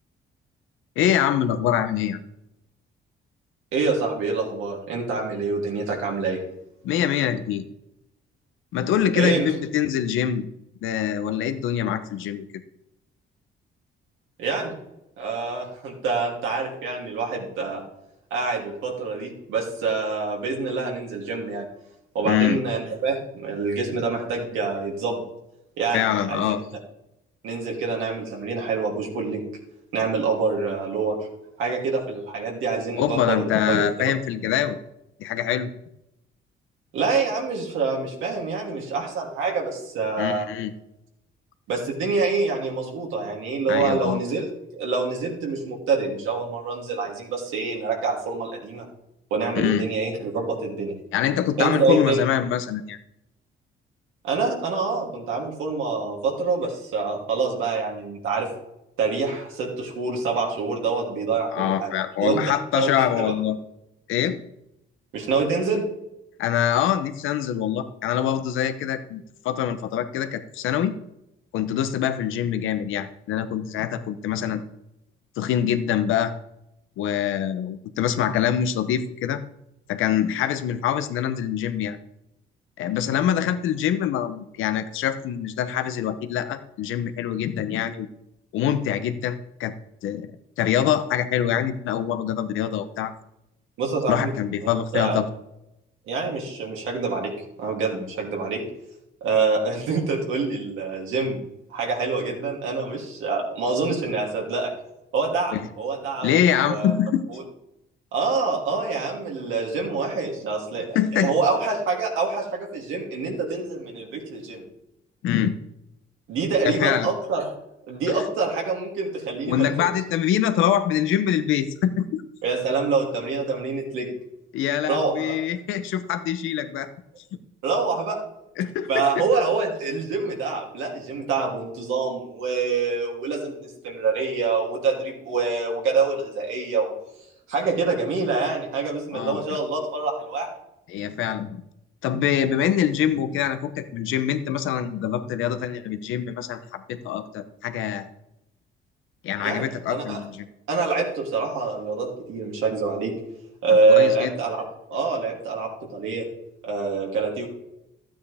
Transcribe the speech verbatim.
ايه يا عم الاخبار عامل ايه يعني؟ ايه يا صاحبي، ايه الاخبار؟ انت عامل ايه ودنيتك عامله ايه؟ مية مية يا كبير. ما تقول لي كده يا ايه كبير، بتنزل جيم ده ولا ايه الدنيا معاك في الجيم كده؟ يعني آه انت انت عارف يعني الواحد آه قاعد الفتره دي، بس آه باذن الله هننزل جيم يعني. وبعدين امم انت فاهم الجسم ده محتاج آه، يتظبط. يعني فعلا عايزين اه. ننزل كده نعمل تمرينه حلوه، بوش بول ليج، نعمل ابر لور، حاجه كده في الحاجات دي، عايزين اوبا ده نكبر انت الكارديو كده. فاهم في الجداول، دي حاجة حلوة. لا يا عم، مش مش فاهم يعني، مش احسن حاجه، بس امم بس الدنيا ايه يعني مظبوطة، يعني ايه اللي هو ايوه لو اه. نزلت لو نزلت مش مبتدئ، مش أول مرة أنزل، عايزين بس ايه نرجع الفورمة القديمة ونعمل امم الدنيا ايه نظبط الدنيا. يعني انت كنت انت عامل ايه فورمة الدنيا؟ زمان مثلا يعني؟ انا انا اه كنت عامل فورمة فترة، بس آه خلاص بقى، يعني انت عارف، تاريخ ست شهور سبع شهور دوت بيضيع كل اه حاجة. فعلا انت والله، ناوي حتى ناوي شهر تنزل ولا والله. ايه؟ مش ناوي تنزل؟ انا اه نفسي انزل والله، يعني انا برضه زي كده، كنت في فترة من الفترات كده كانت في ثانوي. كنت دوست بقى في الجيم جامد، يعني ان انا كنت ساعتها كنت مثلا تخين جدا بقى، و- وكنت بسمع كلام مش لطيف كده. فكان حافز من الحوافز ان انا انزل الجيم يعني. بس لما دخلت الجيم ما يعني اكتشفت ان مش ده الحافز الوحيد، لا الجيم حلو جدا يعني، وممتع جدا. كانت كرياضه حاجه حلوه يعني، انا اول مره اجرب رياضه وبتاع. بص يا الواحد صاحبي، كان بيفرغ فيها انت طاقته. يعني مش مش هكدب عليك، انا بجد مش هكدب عليك. آه ان انت تقول لي الجيم حاجه حلوه جدا، انا مش آه ما اظنش اني هصدقك. هو تعب، هو تعب ليه يا عم؟ ومجهود. اه اه يا عم، الجيم وحش اصل. هو اوحش حاجه اوحش حاجه في الجيم ان انت تنزل من البيت للجيم. امم دي تقريبا فعلا. اكتر دي اكتر حاجه ممكن تخليني ما وانك بعد انزلش. التمرين تروح من الجيم للبيت. يا سلام لو التمرينه تمرينه ليج. يا روح بقى، لهوي شوف حد يشيلك بقى. روح بقى. فهو هو الجيم تعب، لا الجيم تعب وانتظام و... ولازم استمرارية وتدريب و... وجداول غذائية و... حاجة كده جميلة، يعني حاجة بسم الله ما اه شاء الله تفرح الواحد. هي فعلا. طب بما ان الجيم وكده انا فكك من الجيم، انت مثلا جربت رياضه تانية غير الجيم مثلا حبيتها اكتر حاجه، يعني يعني عجبتك اكتر من انا الجيم؟ انا لعبت بصراحة رياضات كتير، مش هكذب عليك. طب آه كويس لعبت جدا. العاب اه لعبت العاب قتالية، آه كاراتيه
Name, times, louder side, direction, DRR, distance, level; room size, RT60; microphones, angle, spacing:
voice 1, 1.0-2.2 6.8-7.6 8.7-10.5 10.8-12.5 22.2-22.6 25.9-26.6 33.0-34.8 35.2-35.7 40.2-40.7 43.7-44.2 49.6-49.9 51.1-53.0 61.5-63.6 64.1-64.4 66.4-71.0 71.5-74.7 75.4-76.3 77.0-79.4 79.9-82.0 82.8-88.1 88.5-89.7 90.0-90.3 90.6-93.1 94.1-95.3 105.5-105.7 106.2-107.3 110.9-111.3 115.2-115.6 116.6-117.1 119.5-122.2 124.5-126.9 128.6-129.2 139.1-139.4 140.9-141.6 142.0-148.1 149.2-150.4 153.9-154.3, left 10 dB, 90° left, 10 dB, 0.9 m, -24 dB
voice 2, 3.7-6.4 9.1-9.5 14.4-14.7 15.2-17.8 18.3-21.7 22.1-25.2 25.8-26.4 27.4-29.4 29.9-31.2 31.6-34.1 36.9-40.5 41.7-48.9 49.3-50.9 51.6-52.2 54.2-58.5 59.0-61.9 62.2-62.4 62.8-63.3 65.1-65.9 93.8-94.3 94.9-95.2 96.1-97.3 97.6-98.6 99.2-101.4 101.7-104.7 105.1-106.3 106.6-106.9 107.3-107.4 108.1-114.6 116.3-117.5 117.9-119.9 122.4-124.1 124.9-125.3 127.6-128.2 128.9-136.9 137.5-140.5 149.4-150.2 150.7-153.1 153.6-154.6 154.9-156.3 156.6-157.5, right 4 dB, 90° right, -1 dB, 3.1 m, -26 dB
13.0 x 9.3 x 3.5 m, 0.85 s
cardioid pair, 90°, 20 cm